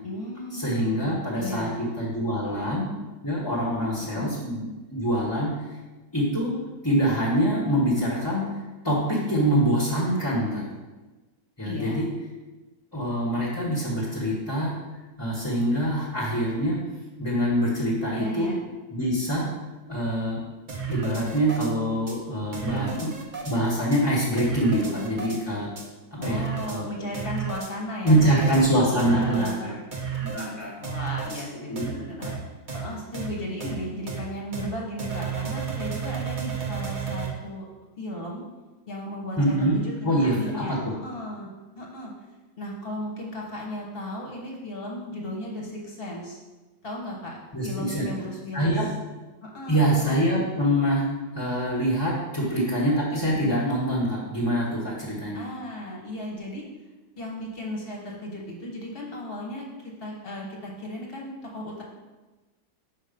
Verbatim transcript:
Sehingga pada saat Iya. kita jualan, ya orang-orang sales jualan, itu tidak hanya membicarakan topik yang membosankan Kak. Ya jadi, Iya. eee, mereka bisa bercerita, eee, sehingga akhirnya dengan bercerita Iya itu iya. bisa, eee, ibaratnya kalau, eee, bah bahasanya ice breaking gitu Kak, jadi, eee, apa ya, Oh, eee mencairkan suasana ya Kak ya? mencairkan suasana, benar Kak benar Kak. Wah, iya sih bener bener. Heeh, setuju jadi ini, jadi pengen nebak gitu Kak, karena ada juga ada nih salah satu film yang membuat saya Mhm, terkejut oh karena iya, apa akhirnya tuh? heeh heeh. Nah kalau mungkin Kakaknya tahu ini film judulnya The Sixth Sense, tahu nggak Kak? The Sixth Filmnya Sense, Bruce saya Willis. Heeh. iya saya pernah, eee, lihat cuplikannya tapi saya tidak nonton Kak, gimana tuh Kak ceritanya? Ah, iya jadi yang bikin saya terkejut itu jadi kan awalnya kita, eee, kita kira ini kan tokoh uta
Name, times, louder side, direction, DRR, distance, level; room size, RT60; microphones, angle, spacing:
voice 1, 0.0-1.9 2.4-2.7 4.0-4.4 11.6-12.0 18.1-18.6 22.7-23.1 26.1-29.8 30.8-32.3 32.7-37.7 38.0-38.4 38.9-41.5 41.7-42.1 42.6-46.4 46.8-48.7 49.4-50.1 52.4-52.8 55.3-56.6 57.2-61.8, left 1 dB, 40° left, -2 dB, 1.4 m, -35 dB
voice 2, 0.5-2.9 3.2-5.6 6.1-6.5 6.8-8.4 8.8-10.6 11.6-12.1 12.9-14.7 15.2-16.8 17.2-18.5 18.9-19.5 19.9-20.5 20.9-23.1 23.5-25.7 26.1-27.1 28.0-29.7 30.2-30.7 31.7-31.9 32.2-32.3 39.4-39.8 40.0-40.9 47.5-48.0 48.5-48.9 49.7-51.0 51.3-55.4, right 1 dB, 15° left, -8 dB, 1.2 m, -25 dB
sound 1, 20.7-21.7 22.1-22.2 22.5-23.6 23.9-24.0 24.4-25.4 25.8-25.9 26.2-26.8 27.1-27.7 28.1-28.6 29.0-29.6 29.9-30.5 30.8-31.4 31.8-31.9 32.2-32.4 32.7-32.8 33.1-33.3 33.6-33.7 34.1-34.2 34.5-34.7 35.0-37.3, right 7 dB, 35° right, 0.9 m, -32 dB
5.6 x 5.4 x 5.2 m, 1.2 s
omnidirectional pair, 1.6 m